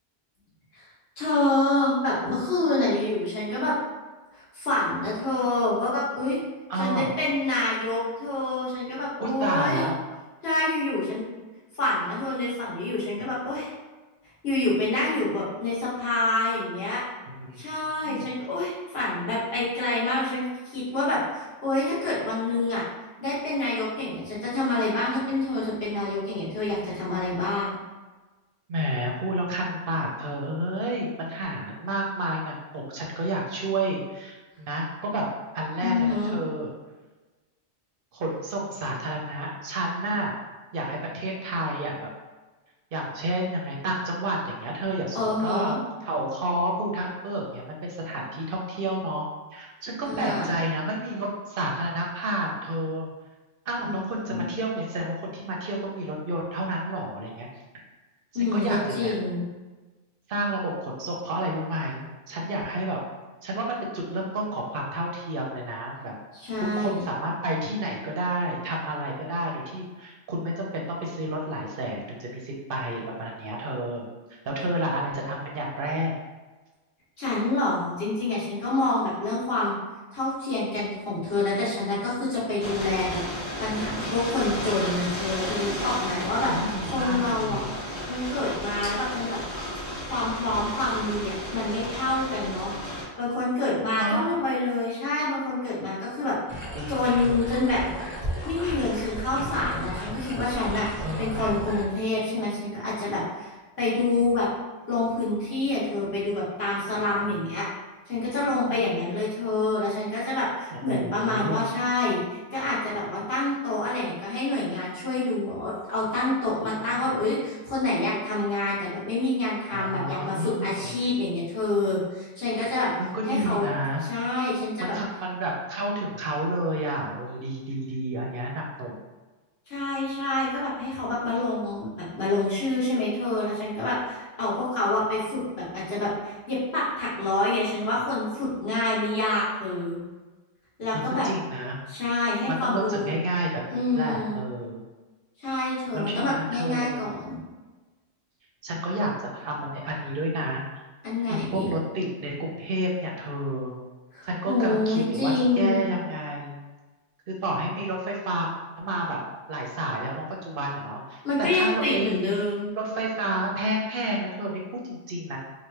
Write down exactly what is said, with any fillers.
เธอแบบเมื่อคืนน่ะอยู่ๆฉันก็แบบฝันนะเธอว่าแบบอุ๊ยอ้าวฉันได้เป็นนายกเธอฉันก็แบบโอ๊อุ้ยตายยแล้วได้อยู่ๆฉันฝันนะเธอในฝันอยู่ๆฉันก็แบบโอ๊ยอยู่ๆไปนั่งอยู่แบบในสภาอย่างเงี้ยอืใช่ฉันก็มโอ๊ยฝันแบบไปไกลมากฉันคิดว่าแบบโอ๊ยถ้าเกิดวันหนึ่งอ่ะได้เป็นนายกอย่างเงี้ยฉันจะทำอะไรบ้างถ้าเป็นเธอเธอเป็นนายกอย่างเงี้ยเธออยากจะทำอะไรบ้างแหมพูดแล้วคันปากเธอเอ้ยปัญหามันมากมายหนักอกฉันก็อยากช่วยนะก็แบบอันแรกอือหือเลยนะเธอขนส่งสาธารณะฉันน่ะอยากให้ประเทศไทยอ่ะแบบอย่างเช่นยังไงต่างจังหวัดอย่างเงี้ยเธออย่างสมมติว่าเออเหอะเขาค้อภูทับเบิกเงี้ยมันเป็นสถานที่ท่องเที่ยวเนาะฉันก็อ่แปลกใจานะมันมีรถสาธารณะผ่านเธออ้าวอืแล้วคนจะมาเที่ยวม เนี่ยแสดงว่าคนที่มาเที่ยวต้องมีรถยนต์เท่านั้นหรออะไรเงี้ย ฉันก็อืมก็อยากเลยเนี่ยจริงสร้างระบบขนส่งเพราะอะไรรู้ไหมฉันอยากให้แบบฉันว่ามันเป็นจุดเริ่มต้นของความเท่าเทียมเลยนะแบบใช่ทุกคนสามารถไปที่ไหนก็ได้ทำอะไรก็ได้โดยที่คุณไม่จำเป็นต้องไปซื้อรถหลายแสนถึงจะมีสิทธิ์ไปประมาณเนี้ยเธอแล้วเธอล่ะอะไรจะทำเป็นอย่างแรกฉันเหรอจริงๆอ่ะฉันก็มองแบบเรื่องความเท่าเทียมกันของเธอนะแต่ฉันนะก็คือจะไปดูแลแบบปัญหาพวกคนจนเธอรู้ออกไหมว่าแบบอ๋อคนใช่เราอ่ะมันเกิดมาแล้วแบบมันแบบความพร้อมความมีเนี่ยมันไม่เท่ากันเนาะบางคนเกิดมาก็เนาะรวยเลยใช่บางคนเกิดมาก็คือแบบจนจนแบบไม่มีเงินซื้อข้าวสารนะฉันก็คิดว่าฉันน่ะเอเป็นคนกอรุงเทพใช่ไหมฉันก็อาจจะแบบไปดูแบบ ลงพื้นที่อ่ะเธอไปดูแบบตามสลัมอย่างเงี้ยฉันก็จะลงไปอย่างนั้นเลยเธอแล้วฉันก็จะแบบโอ้โหเหมือนประมาณว่าใช่ก็อาจจะแบบว่าตั้งโต๊ะอะไรอย่างเงี้ยก็ให้หน่วยงานช่วยดูเอาเอาตั้งโต๊ะมาตั้งว่าเอ้ยคนไหนอยากทำงานแต่แบบไม่มีงานอ๋ทำแบบอยากมาฝึอกอาชีพอย่างเงี้ยเธอฉันก็จะแบบเออก็ดีให้เขานะใช่ฉันจะแบบ มันเข้ามันแบบเข้าถึงเขาเลยอ่ะเออดีดีดีอันเนี้ยหนับหนุนใช่ใช่ก็แบบให้เขาแบบมาลงแบบมาลงชื่อใช่ไหมเธอแล้วฉันก็แบบเอาพวกเขาอะไปฝึกแบบอาจจะแบบเย็บปักถักร้อยอย่างฉันว่าคนฝึกง่ายไม่ยากเธอแล้วเออก็แบบก็จริงนะ ใช่ให้มันต้องเริ่มความรู้จากง่ายๆแบบอืนี้แหละเออมใช่เธอแล้วมันต้องแบบทีเนี้ยเธอง่ายๆก่อนฉันก็อยากจะทำมันในอันนี้ด้วยนะอันไหนอีพวกรถติดในกรุงเทพเนี่ยเธอฉันก็โอ้กำลังคิดอยู่จริงว่าจะแก้ยังไงคือต่อให้มีรถไฟฟ้ามาแบบหลายสายแล้วเนาะปัจจุบันอ่ะเนาะมันก็ยัแต่ค่างรถงติดเหมือนเดิม รถไฟฟ้าแพงแพงนะเธอนี่พูดจริงๆนะ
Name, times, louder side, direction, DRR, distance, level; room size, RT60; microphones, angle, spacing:
voice 1, 1.2-3.8 4.3-6.4 6.8-9.9 10.4-11.2 11.8-13.7 14.4-17.0 17.6-20.4 20.7-22.8 23.2-27.8 35.8-36.4 45.1-45.8 50.1-50.5 53.8-54.5 58.3-59.4 66.3-67.0 77.2-79.7 80.1-86.5 86.9-87.6 88.1-89.4 90.0-92.7 93.2-96.4 96.9-97.8 98.4-104.5 104.9-107.7 108.1-122.9 123.3-123.7 124.0-124.9 129.7-140.0 140.8-141.3 141.9-143.1 143.7-144.4 145.4-147.4 151.0-151.7 154.1-155.8 161.2-162.7, left 2 dB, 60° left, -8 dB, 1.4 m, -27 dB
voice 2, 6.7-7.1 9.2-10.0 17.3-17.7 18.0-18.3 28.7-35.3 35.5-36.7 38.1-40.3 40.7-42.1 42.9-45.8 46.0-49.2 49.5-53.1 53.7-57.5 58.4-59.1 60.3-63.0 63.4-66.1 66.8-74.0 74.4-76.1 86.5-87.7 92.4-92.8 93.9-94.3 96.7-96.9 97.2-97.5 101.0-101.5 107.5-107.7 108.7-109.2 110.7-111.7 116.7-116.8 119.7-120.9 123.1-124.0 124.8-129.0 141.2-141.8 142.5-144.8 145.9-147.1 148.6-150.6 151.3-153.8 154.2-156.5 157.3-158.5 158.8-159.2 159.5-162.3 162.8-165.4, right 1 dB, 60° right, -1 dB, 0.7 m, -30 dB
sound 1, 82.6-93.0, equal, 25° left, 0.8 m, -33 dB
sound 2, 96.5-101.8, equal, 10° right, 0.7 m, -34 dB
2.9 x 2.5 x 3.2 m, 1.2 s
omnidirectional pair, 1.2 m